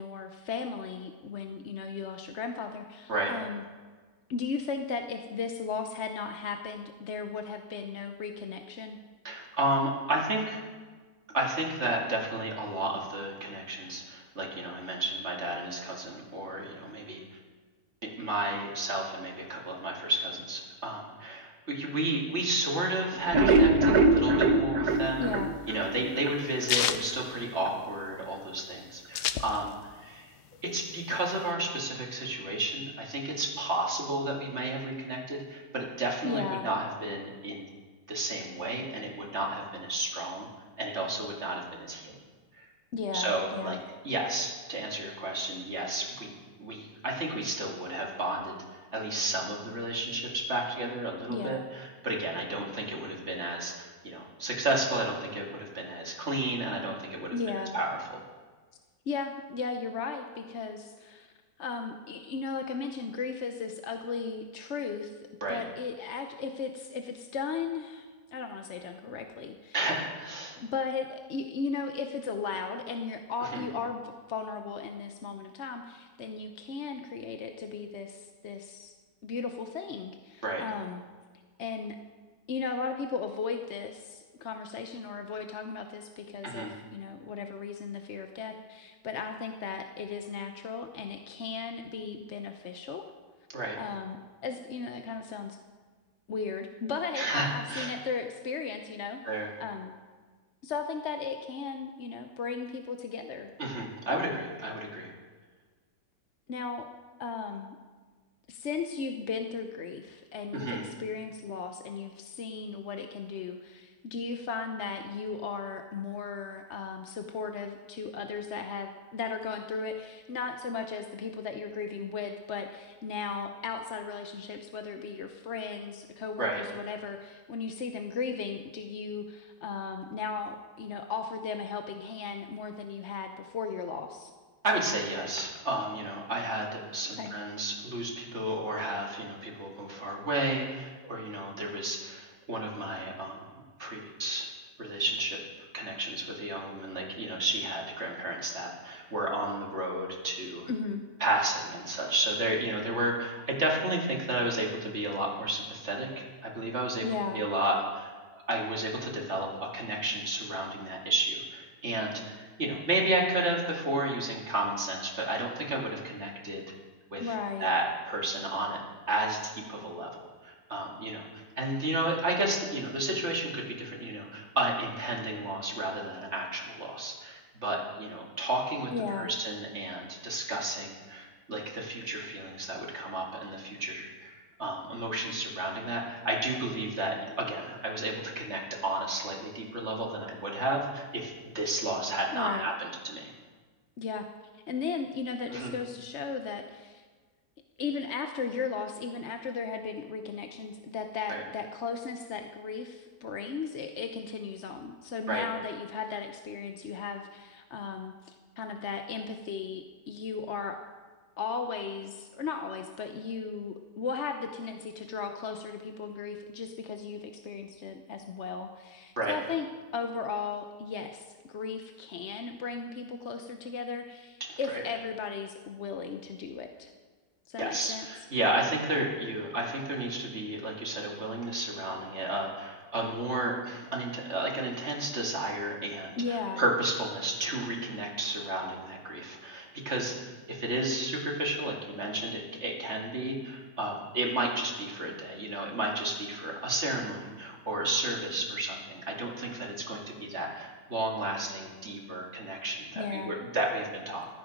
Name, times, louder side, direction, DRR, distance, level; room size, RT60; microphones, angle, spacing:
voice 1, 0.0-3.6 4.3-9.0 25.2-25.5 36.2-36.7 42.9-43.8 51.3-51.6 57.3-57.8 59.1-61.3 61.6-65.1 65.5-69.7 70.6-74.0 74.3-78.9 79.2-81.0 81.6-82.0 82.5-93.1 93.8-94.2 94.4-95.6 96.3-99.2 99.6-99.9 100.6-103.5 106.5-106.9 107.2-107.7 108.5-134.3 137.2-137.3 150.7-151.0 157.0-157.4 167.2-167.7 178.9-179.3 192.3-192.7 194.0-194.3 194.5-197.1 197.8-210.8 211.4-219.7 219.9-226.9 227.5-228.1 236.2-236.6 253.0-253.3, left 5 dB, 55° left, 6 dB, 0.9 m, -36 dB
voice 2, 9.2-10.6 11.3-17.4 18.0-25.3 25.7-30.3 30.6-37.7 38.1-40.5 40.8-42.2 42.5-42.7 43.1-43.8 44.0-48.6 48.9-57.4 57.7-58.2 65.4-65.6 69.7-70.6 73.4-73.7 80.4-80.6 86.4-86.8 93.5-93.8 97.2-97.9 99.2-99.5 103.6-105.1 110.5-110.9 126.4-126.6 134.6-143.4 143.8-144.5 144.8-145.4 145.7-150.7 151.2-157.1 157.3-166.6 167.1-167.3 167.6-168.8 169.1-170.1 170.4-178.9 179.2-193.3 195.5-195.7 201.3-201.4 205.3-205.5 219.2-219.4 224.7-224.8 227.6-240.2 240.5-254.3, right 1 dB, 40° right, -2 dB, 2.8 m, -32 dB
sound 1, 23.1-26.4 26.7-26.8 27.2-27.3 27.7-27.8, right 2 dB, 70° right, 1.6 m, -23 dB
sound 2, 25.0-28.1 28.4-28.5 28.7-30.0 30.4-31.5, left 11 dB, 75° left, 1.2 m, -31 dB
15.0 x 13.5 x 5.1 m, 1.4 s
omnidirectional pair, 1.8 m